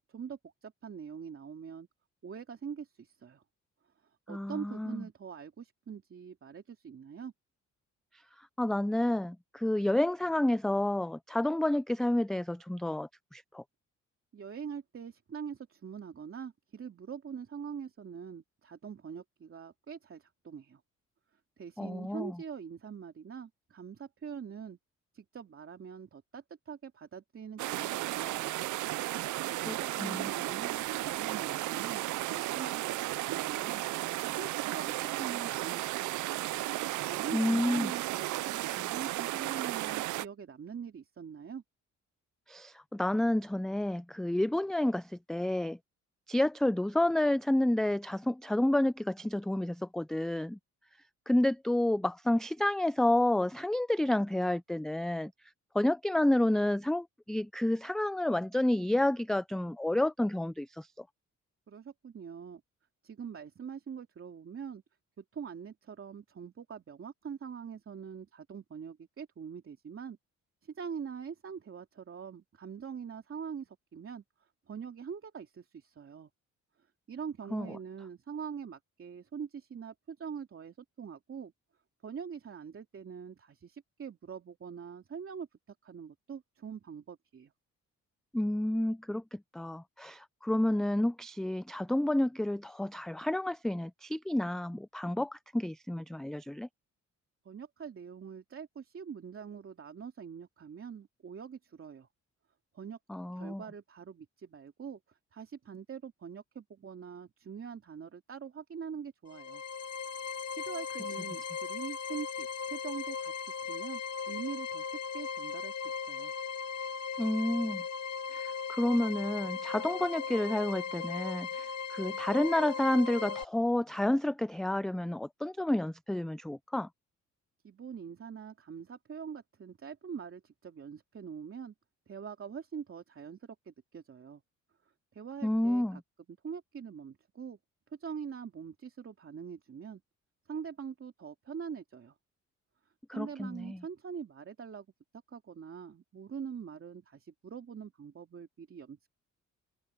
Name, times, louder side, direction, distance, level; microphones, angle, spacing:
voice 1, 0.0-1.9 2.2-3.4 4.3-7.3 14.3-20.8 21.6-24.8 25.1-28.5 29.4-33.8 34.3-36.1 37.0-41.6 61.7-62.6 63.0-64.8 65.2-70.2 70.6-74.2 74.7-76.3 77.1-81.5 82.0-87.5 97.4-102.1 102.7-103.0 103.3-109.6 110.6-114.0 114.3-116.3 127.6-131.7 132.1-134.4 135.1-136.0 136.4-137.6 138.0-140.0 140.5-142.1 143.1-144.9 145.3-149.1, right 7 dB, 45° right, 3.0 m, -43 dB
voice 2, 4.3-5.0 8.4-13.6 21.8-22.4 29.7-30.3 37.3-37.9 42.5-45.8 46.3-50.6 51.3-55.3 55.7-61.1 77.5-77.7 88.3-96.7 103.1-103.6 117.2-117.8 118.3-126.9 135.4-136.0 143.1-143.8, left 1 dB, ahead, 0.3 m, -30 dB
sound 1, 27.6-40.3, right 17 dB, 80° right, 0.5 m, -34 dB
sound 2, 109.3-123.4, left 6 dB, 60° left, 2.9 m, -38 dB
cardioid pair, 90°, 30 cm